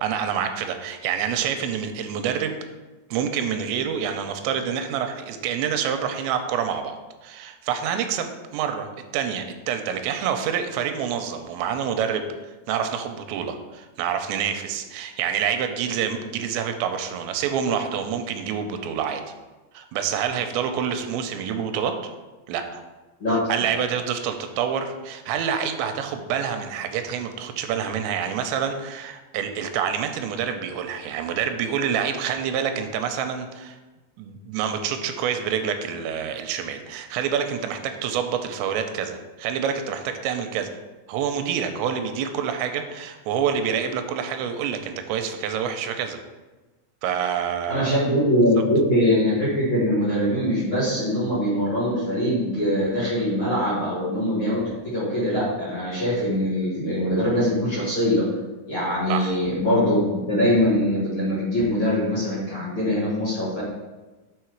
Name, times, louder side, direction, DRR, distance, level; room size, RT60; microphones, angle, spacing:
voice 1, 0.0-2.6 3.1-12.3 12.7-19.2 19.7-22.1 22.5-22.8 23.3-33.8 34.2-40.7 41.1-46.2 47.0-48.0 59.1-59.3, right 8 dB, 85° right, 7 dB, 2.8 m, -27 dB
voice 2, 47.7-58.3 58.7-63.6, equal, 65° left, -9 dB, 1.2 m, -22 dB
6.6 x 4.7 x 4.6 m, 1.2 s
omnidirectional pair, 5.2 m